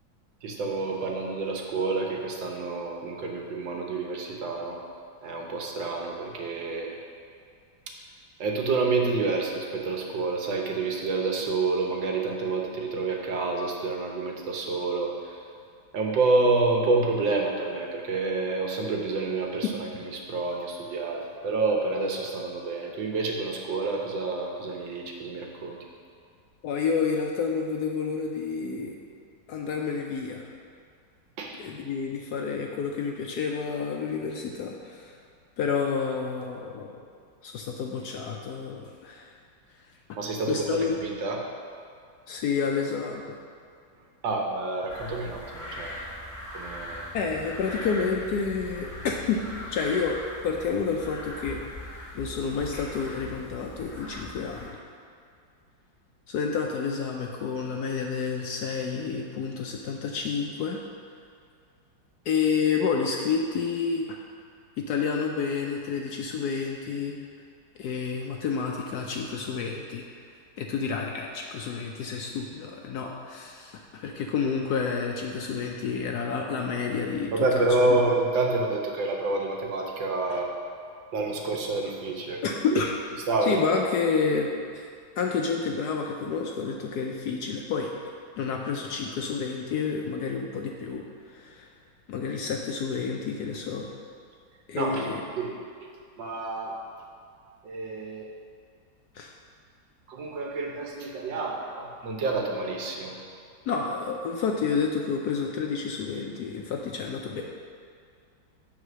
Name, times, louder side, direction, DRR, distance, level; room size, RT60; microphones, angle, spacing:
voice 1, 0.4-4.8 5.2-6.9 8.4-15.4 15.9-25.8 31.4-31.6 40.1-41.4 44.2-46.0 46.5-47.0 77.3-80.5 81.1-82.8 83.3-83.5 94.7-95.1 95.4-95.5 96.2-96.8 97.6-98.3 100.1-103.2, right 3 dB, 75° right, 1 dB, 1.6 m, -28 dB
voice 2, 26.6-29.0 29.5-30.5 31.6-35.2 35.6-37.0 37.4-39.3 40.5-41.0 42.3-43.2 47.1-50.2 50.4-51.8 52.1-54.8 56.3-60.8 62.3-64.2 64.8-67.1 67.8-70.1 70.6-78.0 80.3-80.4 82.4-82.9 83.4-84.9 85.2-87.9 88.4-91.7 92.1-93.9 94.7-95.2 99.1-99.3 103.7-107.4, left 5 dB, 75° left, 1 dB, 1.0 m, -29 dB
sound 1, 44.9-54.7, left 1 dB, 20° left, 1.3 m, -40 dB
9.3 x 3.8 x 6.1 m, 2.2 s
omnidirectional pair, 2.1 m